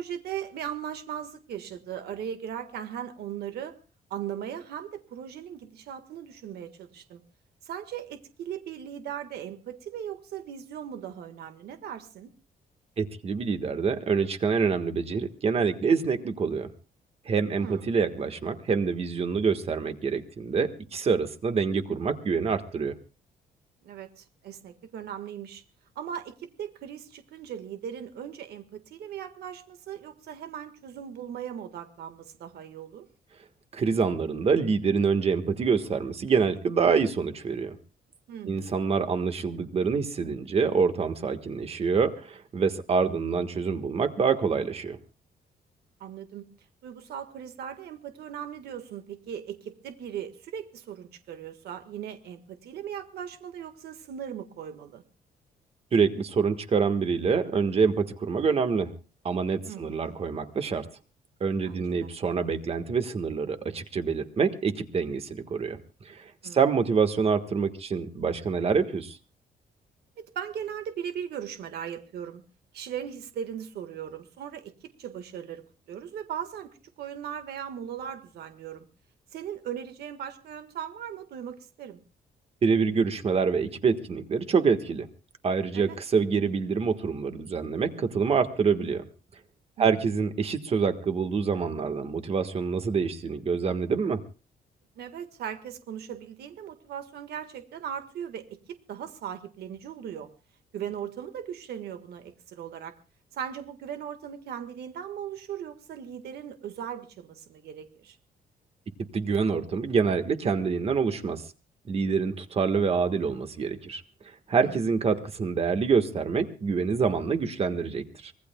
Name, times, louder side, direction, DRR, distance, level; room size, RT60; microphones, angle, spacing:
voice 1, 0.0-3.7 4.1-7.2 7.6-12.3 17.6-18.0 23.8-25.6 25.9-33.1 38.3-38.8 46.0-46.5 46.8-55.0 59.6-60.2 61.6-62.1 66.4-66.6 70.3-72.4 72.7-74.7 75.0-76.7 77.0-78.9 79.3-82.0 85.7-86.0 89.8-90.0 94.9-98.6 98.9-100.3 100.7-102.9 103.3-108.2 114.6-114.8, right 9 dB, 85° right, 8 dB, 1.6 m, -38 dB
voice 2, 13.0-16.7 17.2-22.9 33.7-37.8 38.4-45.0 55.9-58.9 59.2-60.9 61.4-65.8 66.0-69.2 82.6-85.1 85.4-89.0 89.8-94.2 109.0-111.4 111.9-114.0 114.5-118.3, right 5 dB, 40° right, 8 dB, 1.5 m, -26 dB
24.5 x 19.5 x 2.3 m, 0.35 s
cardioid pair, 155°, 16 cm